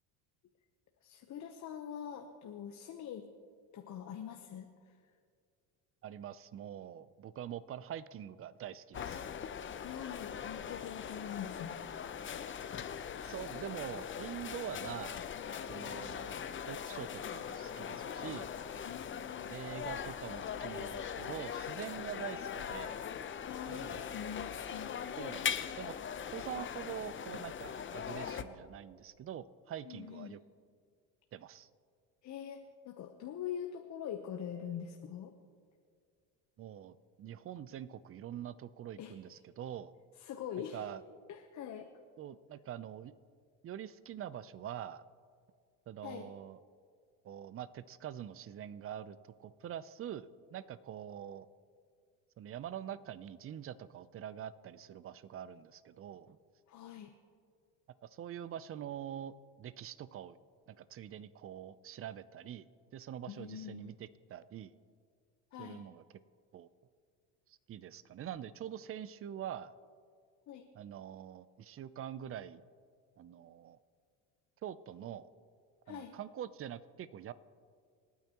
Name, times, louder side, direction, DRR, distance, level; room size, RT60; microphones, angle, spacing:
voice 1, 1.0-3.3 3.7-5.0 9.8-12.0 18.9-19.6 23.5-24.9 29.8-30.4 32.2-35.3 39.0-39.1 40.2-40.8 41.3-41.9 46.0-46.3 56.7-57.1 63.3-63.9 65.5-65.8 70.5-70.7 75.9-76.2, left 9 dB, 45° left, 5 dB, 1.0 m, -44 dB
voice 2, 6.0-9.3 13.1-15.2 15.7-16.4 16.7-18.5 19.5-23.0 23.7-24.1 25.2-25.5 25.8-26.0 26.3-30.4 31.3-31.7 36.6-39.9 40.7-41.0 42.2-43.1 43.6-45.0 45.9-46.6 47.2-51.5 52.4-56.4 58.0-60.4 60.7-64.7 65.6-66.0 66.5-66.7 67.5-69.7 70.7-72.6 73.2-73.8 74.6-75.3 75.9-77.3, right 10 dB, 35° right, 16 dB, 0.6 m, -45 dB
sound 1, 8.9-28.4, left 8 dB, 30° left, 0.7 m, -41 dB
28.0 x 9.4 x 3.0 m, 2.1 s
supercardioid pair, 90°, 38 cm